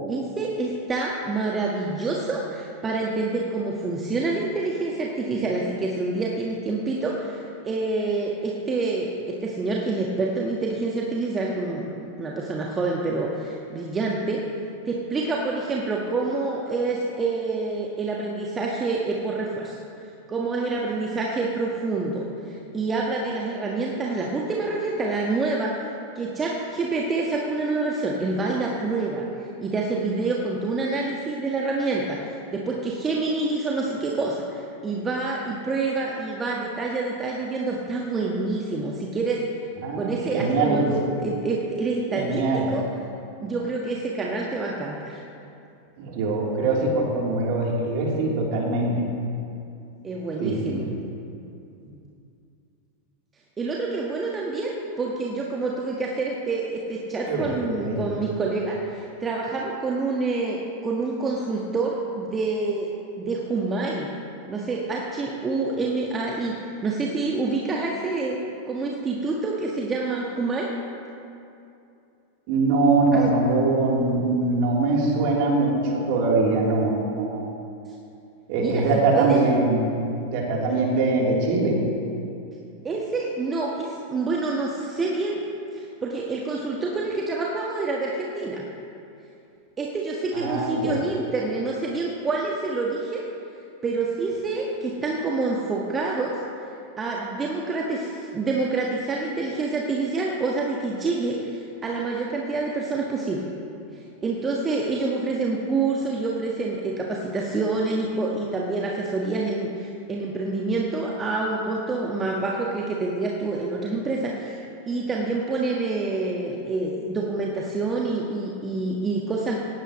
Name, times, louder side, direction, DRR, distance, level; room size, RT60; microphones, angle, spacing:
voice 1, 0.1-14.5 14.9-19.8 20.3-25.8 26.1-39.4 39.9-42.9 43.4-45.2 50.0-50.9 53.6-62.9 63.2-64.1 64.5-66.6 66.8-68.4 68.7-70.7 73.1-73.3 78.6-79.4 80.7-80.8 82.8-85.4 85.7-88.6 89.8-93.2 93.8-96.7 97.0-103.4 103.9-114.6 114.9-119.6, right 3 dB, 20° right, -2 dB, 1.5 m, -27 dB
voice 2, 39.8-41.1 42.1-42.7 46.0-48.9 50.4-50.8 57.3-57.5 57.8-58.0 72.5-77.5 78.5-79.8 80.3-81.8 90.3-91.0, right 3 dB, 45° right, -2 dB, 3.4 m, -22 dB
18.0 x 16.5 x 3.1 m, 2.6 s
figure-of-eight pair, 90°, 0 cm